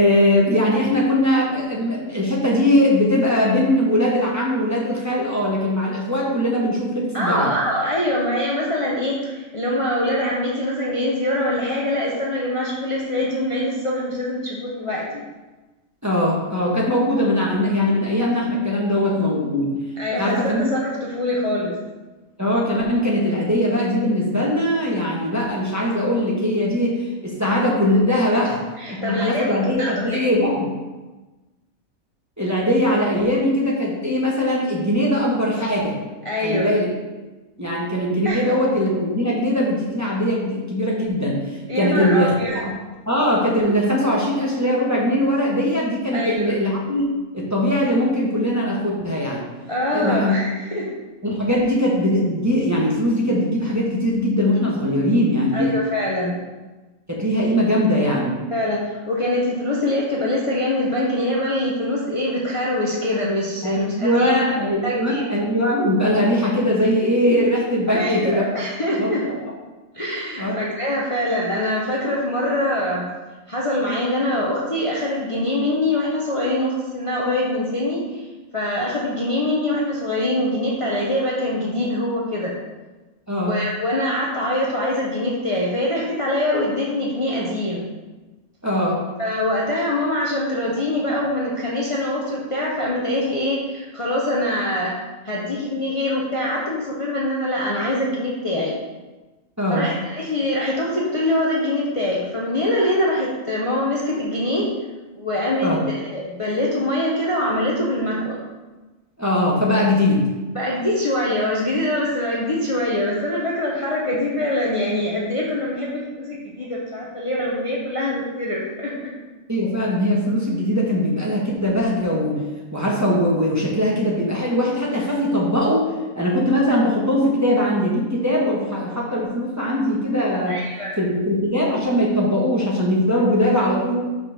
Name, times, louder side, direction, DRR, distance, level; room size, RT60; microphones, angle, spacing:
voice 1, 0.0-7.5 16.0-19.8 20.2-20.7 22.4-28.6 28.9-30.7 32.4-35.9 36.4-36.9 37.6-41.4 41.8-42.3 42.6-42.7 43.1-47.1 47.3-49.4 49.9-50.3 51.2-55.7 57.1-58.4 63.6-68.5 69.0-69.3 70.4-70.6 83.3-83.5 88.6-89.0 99.6-99.9 105.6-105.8 109.2-110.3 119.5-122.4 122.7-130.6 131.0-133.9, left 1 dB, 15° right, -4 dB, 1.2 m, -20 dB
voice 2, 7.1-15.1 20.0-21.7 28.8-30.3 36.2-36.7 38.2-38.4 41.7-42.6 46.1-46.5 49.7-50.9 55.5-56.4 58.5-64.4 64.8-65.2 67.9-69.3 69.9-73.1 73.5-78.3 78.5-82.5 83.4-87.9 89.2-94.9 95.2-98.7 99.7-104.7 105.1-108.4 110.5-119.1 130.5-131.0, left 1 dB, 25° left, -5 dB, 0.8 m, -24 dB
5.8 x 4.3 x 5.9 m, 1.2 s
omnidirectional pair, 1.5 m